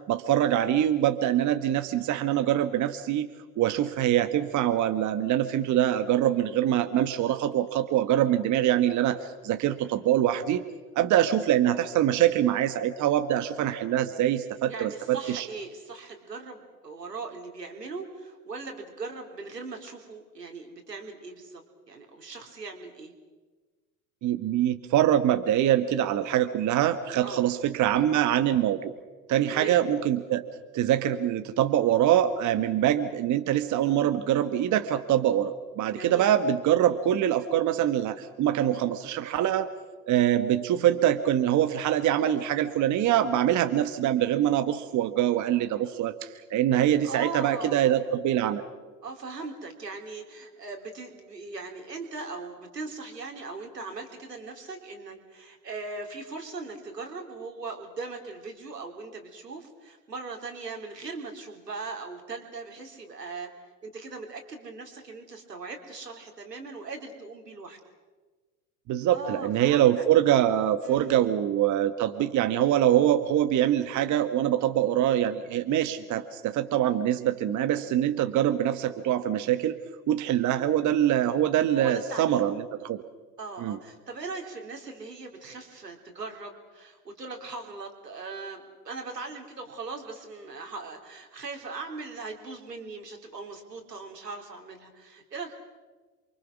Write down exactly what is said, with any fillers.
باتفرّج عليه وبابدأ إن أنا أدّي لنفسي مساحة إن أنا أجرّب بنفسي وأشوف هي هتنفع والّا من اللي أنا فهمته ده أجرّب من غير ما ما أمشي وراه خطوة بخطوة، أجرّب من دماغي يعني اللي أنا ذاكرته أطبّقه لوحدي، أبدأ أشوف لإن هتحصل مشاكل معايا ساعتها وأبدأ أشوف أنا هاحلّها إزاي، استفدت ما يعني الصح استفدتش. إيه؟ الصح تجرّب وراه اللي بيعمله والّا بتجرّب من غير ما تشوفه؟ يعني بتعمل إيه بالضبط؟ يعني أو الشخص يعمل إيه؟ ي بيتفرّج مبدئيًا كده على الحاجة كلّها، خَد آه، خلاص فكرة عامة عن الموضوع. تاني حاجة تمام، ممكن ت تذاكر تطبّق وراه آآ من باب إن أنت لسه أول مرّة بتجرّب بإيدك فتطبّق وراه، بعد كده جميل، بقى بتجرّب كل الأفكار مثلًا اللي هم كانوا خمستاشر حلقة آآ بتشوف أنت كان هو في الحلقة دي عمل الحاجة الفلانية، باعملها بنَفْسي بقى من غير ما أنا أبُص وأج وأقلِّد، أبُص وأ لإن هي دي ساعتها بقى كده ده آه. التطبيق العملي. آه فهمتك، يعني آآ بت ب يعني أنت أو بتنصح يعني أو أنت عملت كده لنفسك إنك آآ في فرصة إنك تجرّب وهو قدّامك الفيديو أو أنت بتشوف مرّة تانية من غير ما تشوف بقى أو تالتة، بحيث يبقى أنت كده متأكد من نفسك إن أنت استوعبت الشرح تمامًا وقادر تقوم بيه لوحدك. بالضبط، آه لإن هي لو فهمتك، فرجة فرجة إمم، وتطبيق يعني هو لو هو هو بيعمل الحاجة وأنا باطبّق وراه يعني هي ماشي أنت هتستفاد طبعًا بنسبةٍ ما، بس إن أنت تجرّب بنَفْسك وتُقع في مشاكل وتحلّها هو ده ال هو ده ال هو ده الثمرة التعليم. اللي أنت تاخدها. آه، آه. إمم. طب إيه رأيك في الناس اللي هي بتخاف تجرّب وتقول لك هاغلط، آآ أنا باتعلّم كده وخلاص بس م ه خايفة أعمل هتبوظ منّي، مش هتبقى مضبوطة، مش هاعرف أعملها، إيه رأيك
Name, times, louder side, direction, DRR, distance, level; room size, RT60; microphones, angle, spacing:
voice 1, 0.1-3.3 3.6-10.6 10.9-15.4 24.2-28.9 29.3-30.4 30.7-39.7 40.1-48.6 68.9-79.7 80.1-83.0 83.6-83.8, right 11 dB, 40° right, 9 dB, 1.5 m, -24 dB
voice 2, 14.7-21.6 21.9-23.1 27.2-27.4 29.5-29.8 35.9-36.3 47.0-48.0 49.0-63.5 63.8-67.8 69.1-70.0 70.8-71.3 81.7-82.5 83.4-95.5, right 3 dB, 90° right, 3 dB, 3.7 m, -39 dB
28.5 x 24.0 x 6.2 m, 1.4 s
figure-of-eight pair, 80°, 47 cm